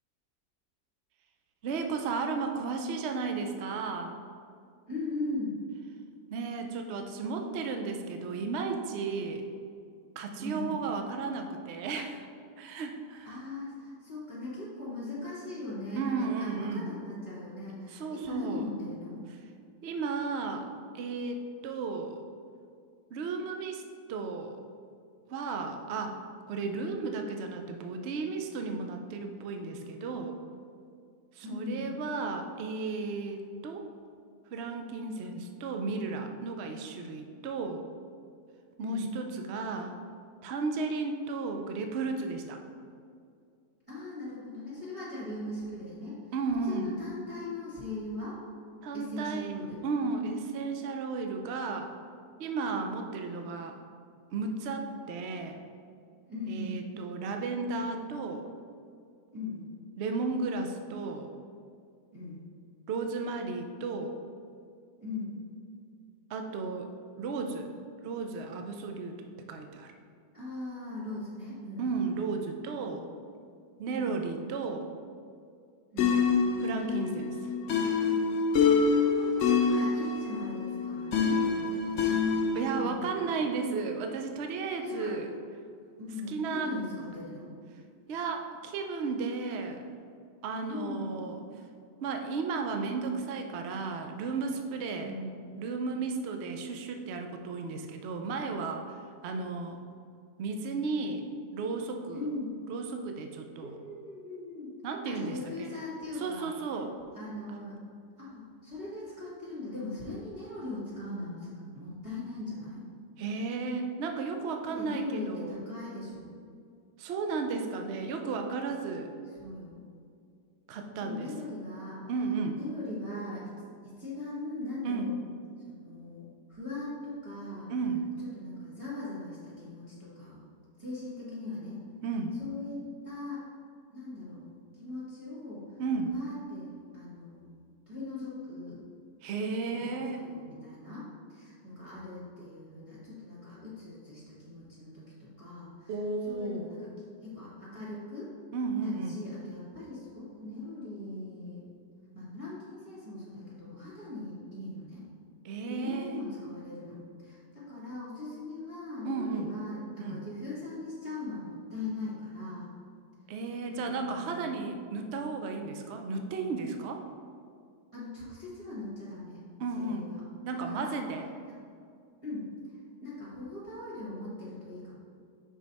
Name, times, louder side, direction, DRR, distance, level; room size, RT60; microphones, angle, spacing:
voice 1, 1.6-4.1 6.3-9.4 10.2-12.3 12.6-13.4 16.0-16.9 17.9-18.6 19.8-20.7 20.9-22.2 23.1-23.8 24.1-24.6 25.3-26.2 26.5-30.4 31.4-33.9 34.5-37.8 38.8-40.0 40.4-42.6 46.3-47.0 48.8-49.5 49.8-51.9 52.4-53.8 54.3-55.6 56.5-58.5 60.0-61.3 62.9-64.2 66.3-66.9 67.2-67.7 68.0-69.2 69.5-69.9 71.8-73.1 73.8-74.9 76.6-77.4 82.5-85.3 86.3-86.7 88.1-89.8 90.4-91.4 92.0-95.1 95.6-99.0 99.2-99.8 100.4-101.2 101.5-102.3 102.7-103.8 104.8-105.7 106.2-106.9 113.2-115.6 117.0-119.1 120.7-121.3 122.1-122.6 124.8-125.1 127.7-128.0 132.0-132.4 135.8-136.2 139.2-140.3 145.9-146.8 148.5-149.2 155.4-156.2 159.0-159.5 160.0-160.2 163.3-167.0 169.6-170.1 170.4-171.3, right 4 dB, 75° right, 5 dB, 0.6 m, -34 dB
voice 2, 4.9-5.6 10.4-10.8 13.2-19.2 31.4-31.9 38.8-39.1 43.9-46.2 46.7-48.4 48.9-49.8 56.3-56.8 59.3-59.7 62.1-62.4 65.0-65.3 70.3-72.5 73.9-74.2 75.9-76.2 78.9-82.0 82.8-83.0 84.8-85.2 86.0-87.5 90.7-91.2 95.0-95.5 102.1-102.6 103.6-104.7 105.0-106.5 107.1-107.8 108.2-112.9 114.7-116.3 119.4-119.8 121.0-122.1 122.6-123.5 123.8-125.1 125.7-127.7 128.2-130.5 130.8-131.9 132.4-132.8 133.0-133.4 133.9-134.5 134.8-135.7 136.1-137.6 137.9-138.8 139.7-145.9 146.3-146.9 147.2-148.3 148.8-151.6 152.1-155.1 155.7-157.0 157.2-162.7 163.7-164.5 167.9-169.4 169.7-170.2 170.6-171.1 171.5-171.7 172.2-172.5 173.0-174.9, left 2 dB, 20° right, -10 dB, 1.6 m, -40 dB
sound 1, 76.0-82.8, left 5 dB, 65° left, 0.7 m, -26 dB
5.6 x 4.9 x 4.1 m, 2.3 s
omnidirectional pair, 1.8 m